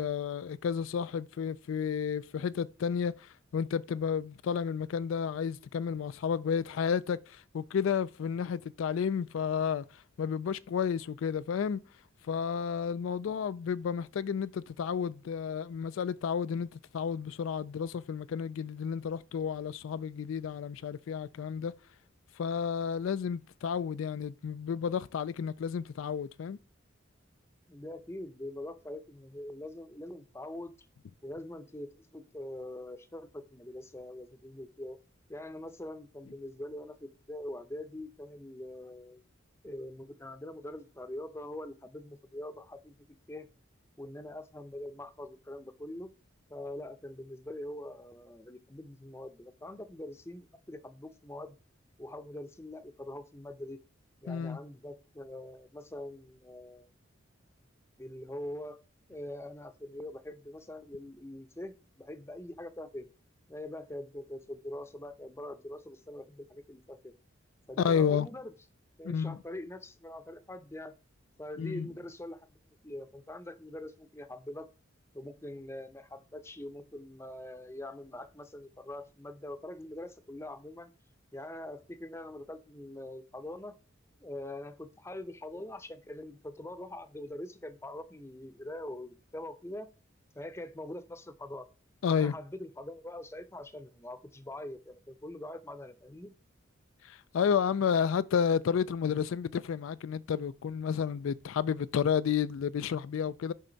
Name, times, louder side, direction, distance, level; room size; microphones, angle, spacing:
voice 1, 0.0-11.8 12.3-16.7 16.9-21.7 22.4-26.6 54.3-54.6 67.8-68.3 69.0-69.4 71.6-71.9 92.0-92.3 97.0-103.5, left 7 dB, 75° left, 0.3 m, -31 dB
voice 2, 27.7-30.7 31.2-35.0 35.3-39.2 39.6-42.9 43.3-43.5 44.0-46.1 46.5-51.6 52.0-53.8 54.2-56.9 58.0-58.8 59.1-63.1 63.5-67.1 67.7-68.5 69.0-70.9 71.4-72.5 72.8-74.7 75.1-80.9 81.3-83.7 84.2-89.9 90.3-91.7 92.2-96.3, left 1 dB, 15° left, 0.6 m, -43 dB
9.1 x 5.5 x 3.9 m
head